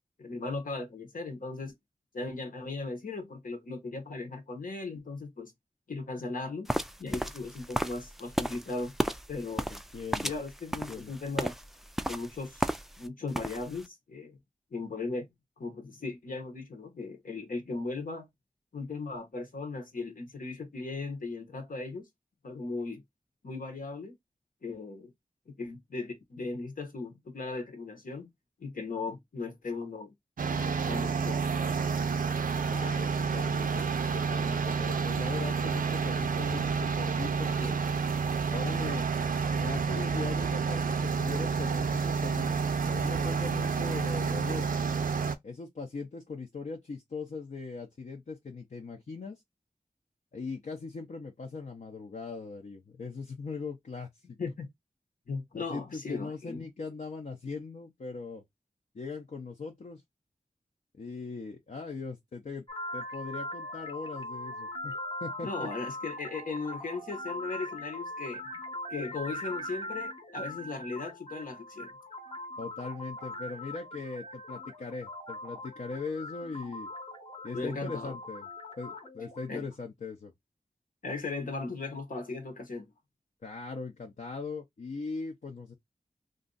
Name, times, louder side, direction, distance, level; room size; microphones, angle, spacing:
voice 1, 0.2-1.7 2.1-5.5 5.9-6.7 7.0-8.9 9.3-9.7 10.2-11.6 12.1-12.7 13.0-14.4 14.7-15.3 15.6-18.3 18.7-22.1 22.4-23.0 23.4-24.1 24.6-25.1 25.5-28.3 28.6-30.1 30.5-31.4 54.4-54.7 55.3-56.6 65.4-68.5 68.9-71.9 77.5-78.2 79.5-79.7 81.0-82.9, left 3 dB, 80° left, 1.0 m, -37 dB
sound 1, 6.7-13.1 13.3-13.8, right 1 dB, ahead, 0.3 m, -34 dB
voice 2, 9.7-10.3 10.9-11.1 32.7-33.9 34.1-37.8 38.5-39.1 39.6-44.7 45.4-49.4 50.3-54.4 55.5-58.4 58.9-60.0 60.9-62.7 62.9-65.7 72.6-76.9 77.4-78.5 78.8-80.3 83.4-85.7, left 4 dB, 65° left, 0.6 m, -40 dB
sound 2, 30.4-45.4, right 5 dB, 80° right, 0.5 m, -29 dB
sound 3, 62.7-79.5, left 1 dB, 40° left, 0.9 m, -41 dB
2.5 x 2.3 x 3.8 m
wide cardioid pair, 80°, 14 cm